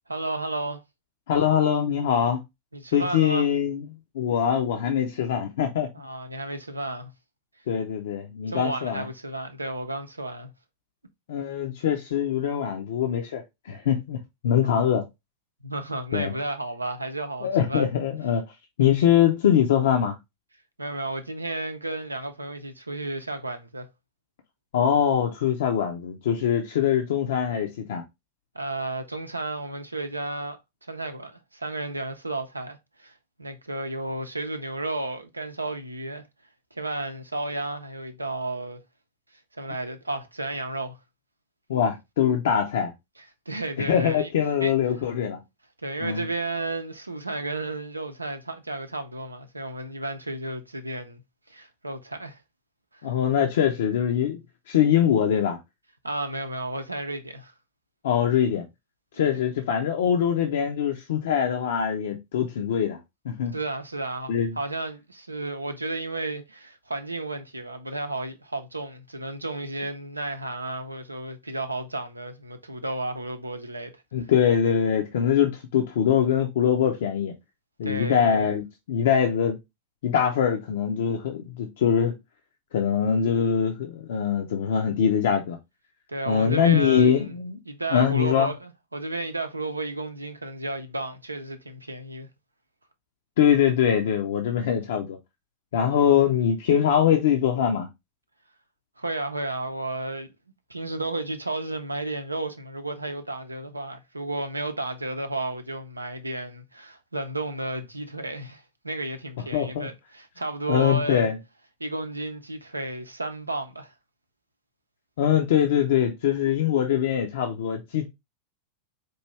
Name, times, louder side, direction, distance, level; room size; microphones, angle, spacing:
voice 1, 0.1-0.8 2.7-3.5 5.9-7.1 8.5-10.5 14.5-15.0 15.6-17.9 20.8-23.9 28.5-30.6 30.9-33.1 33.4-36.3 36.7-38.8 39.5-41.0 43.5-44.3 44.6-44.7 45.8-51.2 51.5-52.4 52.9-53.1 56.0-57.5 59.2-59.4 63.5-73.9 74.2-74.3 77.8-78.5 86.1-87.3 87.7-92.3 95.9-96.4 99.0-100.3 100.7-111.3 111.8-113.9, right 2 dB, 80° right, 0.6 m, -33 dB
voice 2, 1.3-2.4 2.9-3.9 4.1-5.9 7.7-9.0 11.3-15.1 16.1-16.3 17.4-18.4 18.8-20.2 24.7-28.0 41.7-42.9 43.8-45.4 46.0-46.2 53.0-54.4 54.7-55.6 58.0-58.7 59.2-63.0 63.2-63.5 64.3-64.5 74.1-77.3 77.8-79.6 80.0-82.2 82.7-85.6 86.3-87.6 87.9-88.5 93.4-95.2 95.7-97.9 109.5-109.9 110.7-111.4 115.2-118.0, left 8 dB, 60° left, 0.6 m, -23 dB
4.6 x 2.6 x 3.1 m
figure-of-eight pair, 90°, 0 cm